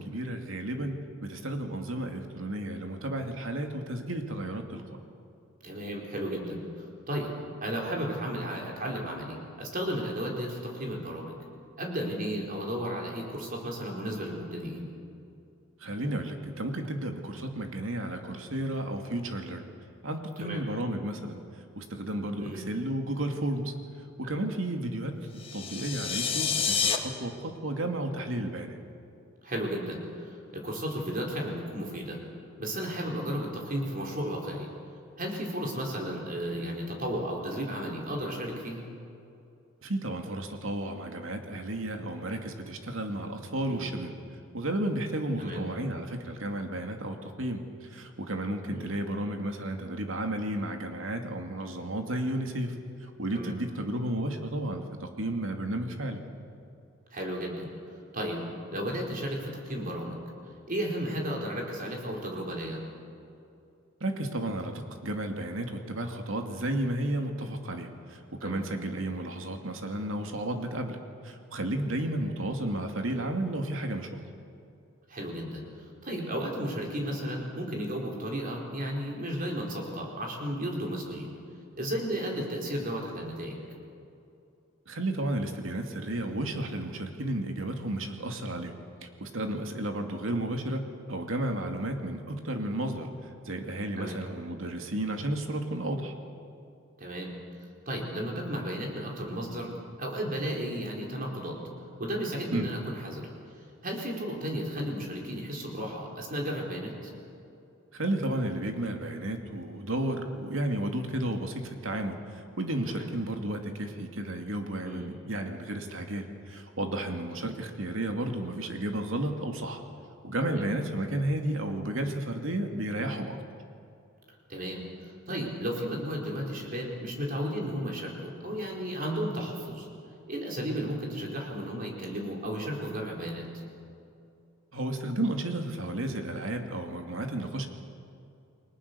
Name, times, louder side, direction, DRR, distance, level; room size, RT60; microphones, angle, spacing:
voice 1, 0.0-5.0 15.8-19.7 20.0-21.4 21.8-23.7 24.2-28.8 39.8-44.1 44.5-56.2 64.0-74.2 84.9-93.1 93.4-96.1 102.5-102.7 107.9-119.8 120.2-123.4 134.7-137.7, right 1 dB, 80° right, 4 dB, 2.5 m, -33 dB
voice 2, 5.6-6.6 7.1-7.3 7.6-11.3 11.8-14.9 20.4-20.6 22.4-22.6 24.2-24.4 29.4-32.2 32.6-34.7 35.2-38.8 43.7-44.0 45.4-45.6 48.7-49.0 53.3-53.5 57.1-57.7 58.1-58.4 58.7-60.2 60.7-62.8 68.4-68.6 75.1-81.3 81.8-83.6 94.0-94.2 97.0-97.3 97.9-99.7 100.0-101.6 102.0-103.3 103.8-107.1 112.9-113.1 114.8-115.1 120.5-120.6 124.5-129.9 130.3-133.6, equal, 45° right, 0 dB, 4.6 m, -34 dB
sound 1, 25.4-27.0, left 6 dB, 30° left, 1.8 m, -28 dB
29.5 x 21.0 x 7.0 m, 2.5 s
head